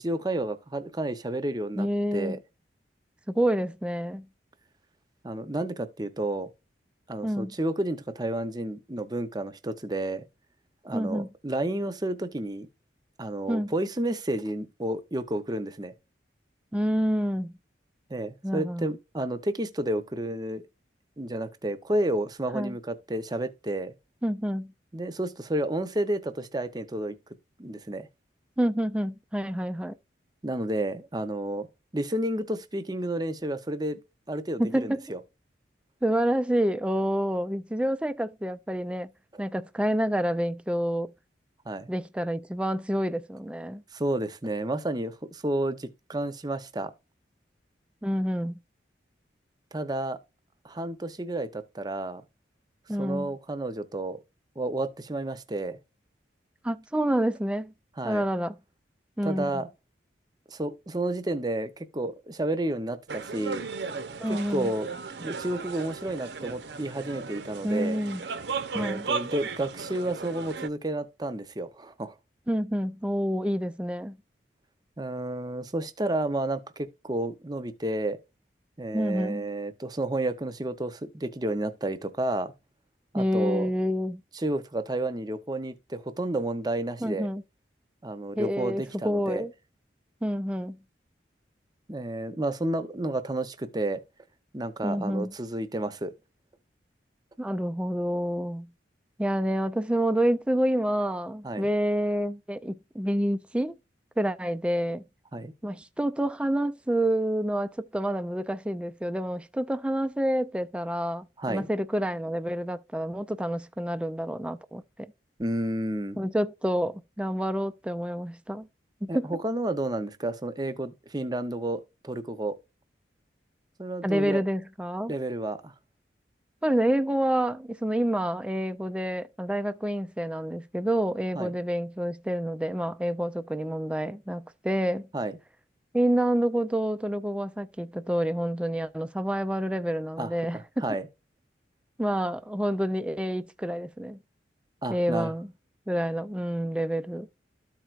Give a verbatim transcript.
日常会話がか、かなり喋れるようになっええ、て、すごいですね。あの、なんでかっていうと、あの、そのうん。中国人とか台湾人の文化の一つで、あの、うんうん。ライン をするときに、あの、うん。ボイスメッセージをよく送るんですね。うーん。で、それって、なるほど。あの、テキストで送るんじゃなくて、声をスマホはい。に向かって喋って、うんうん。で、そうするとそれが音声データとして相手に届くんですね。うんうんうん。はいはいはい。なので、あの、リスニングとスピーキングの練習がそれである程度できるんですよ。素晴らしい。おー、日常生活でやっぱりね、なんか使いながら勉強はい。できたら一番強いですよね。そうですね。まさにほそう実感しました。うんうん。ただ、半年ぐらい経ったら、そのうん。彼女とは終わってしまいまして、あ、そうなんですね。あはい。ららら。うん。ただ、そ、その時点で結構喋れるようになってたし、結うんうん。構中国語面白いなって思い始めていたのうで、ん。はい。えーと、で、学習はその後も続けたんですよ。うんうん。おー、いいですね。うーん、そしたら、まあなんか結構伸びて、うんうえーと、その翻訳の仕事をすできるようになったりとか、ん。あと、ええ、中国とか台湾に旅行に行ってほとんど問題なしで、うんうあの、ん。旅行ええ、すできたのごい。で、うんうん。えーまあそんなのが楽しくて、なんか、あの、うんうん。続いてます。なるほど。いやね、私もドイツ語今、はい。ベーいち くらいで、はい。まあ人と話すのはちょっとまだ難しいんですよ。でも人と話せてたら、はい。話せるくらいのレベルだったらもっと楽しくなるんだろうなと思って。うーん。もうちょっと頑張ろうって思いました。え、他のはどうなんですか？その英語、フィンランド語、トルコ語。それはあ、どんぐらい、レベルですか？レベルは？そうですね。英語は、その今、英語で、あ大学院生なんですけど、英はい。語で勉強してるので、まあ、英語は特に問題なくて、はい。フィンランド語とトルコ語はさっき言った通り、本当にあの、サバイバルレベルなので、あ、はい。まあ、本当に エーワン くらいですね。あ、なる。エーワン ぐらいの、うん、レベル。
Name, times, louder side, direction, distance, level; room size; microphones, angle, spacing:
voice 1, 0.0-2.4 5.2-6.5 7.1-10.2 10.8-12.7 13.2-15.9 18.1-20.6 21.2-23.9 24.9-27.2 27.6-28.1 30.4-31.7 31.9-34.0 34.3-35.2 41.7-41.9 43.9-46.9 49.7-50.2 50.6-52.2 53.0-54.2 54.6-55.8 58.0-58.2 59.2-59.7 60.5-63.7 64.3-64.9 65.2-68.0 68.7-72.2 75.0-78.2 78.8-82.5 83.1-83.7 84.3-87.3 88.0-89.4 91.9-94.0 94.5-96.1 101.4-101.7 105.3-105.5 111.4-111.7 115.4-116.2 119.1-122.6 123.8-124.4 125.1-125.7 131.3-131.5 135.1-135.4 140.2-141.1 144.8-145.3, right 1 dB, 20° right, 0.7 m, -31 dB
voice 2, 1.8-2.4 3.3-4.3 7.2-7.5 10.9-11.3 13.5-13.7 16.7-17.5 18.4-18.9 22.5-22.8 24.2-24.7 28.6-29.9 34.6-35.0 36.0-39.1 39.4-41.1 41.9-43.8 48.0-48.6 52.9-53.3 56.6-57.7 58.0-58.6 59.2-59.6 64.2-64.7 67.6-68.2 68.7-69.1 72.5-74.2 78.9-79.4 83.1-84.2 87.0-87.4 88.4-89.5 90.2-90.8 94.8-95.3 97.4-98.7 99.2-103.8 104.2-105.0 105.6-115.1 116.1-118.7 119.0-119.3 124.0-125.1 126.6-135.1 135.9-140.8 142.0-144.2 144.9-145.5 145.9-147.3, equal, 5° right, 0.3 m, -28 dB
sound 1, 63.1-70.7, right 5 dB, 70° right, 0.7 m, -36 dB
13.5 x 4.5 x 2.4 m
head